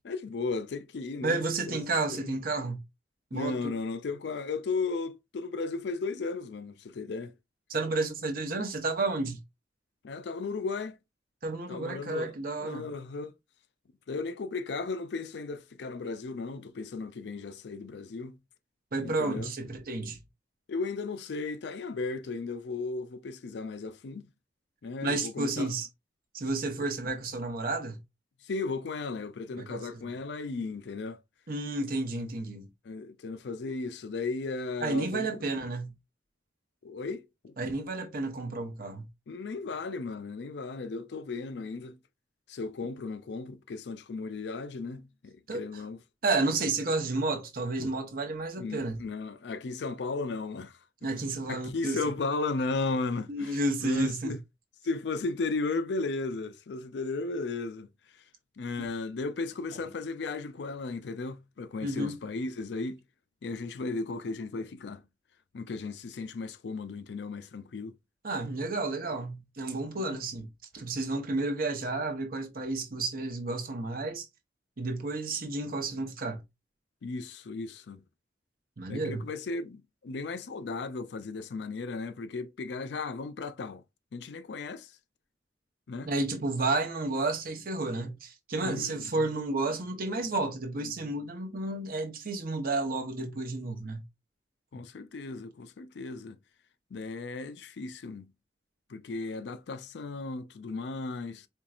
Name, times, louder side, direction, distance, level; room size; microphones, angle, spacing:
voice 1, 0.0-1.8 2.1-2.4 3.3-7.3 10.0-11.0 11.7-12.3 12.6-13.3 14.1-18.4 19.0-19.5 20.7-24.3 24.8-25.7 26.8-26.9 28.4-31.2 32.8-35.5 36.8-37.6 39.3-42.0 42.5-46.0 48.6-51.2 51.5-54.4 54.8-57.9 58.6-63.0 63.4-65.0 65.5-67.9 69.9-70.0 77.0-78.0 78.9-83.8 84.1-84.9 85.9-86.1 88.6-89.3 94.7-96.4 96.9-98.3 98.9-101.5, left 3 dB, 70° left, 0.4 m, -35 dB
voice 2, 1.2-2.8 3.3-3.7 7.7-9.4 11.4-12.8 18.9-20.2 25.0-25.9 26.3-28.0 29.6-30.0 31.5-32.7 34.8-35.9 37.6-39.1 45.5-45.6 46.2-49.0 51.0-52.0 53.3-54.4 61.8-62.2 68.2-74.3 74.8-76.4 78.8-79.3 86.1-94.0, right 2 dB, 55° right, 0.9 m, -31 dB
4.5 x 3.0 x 2.4 m
head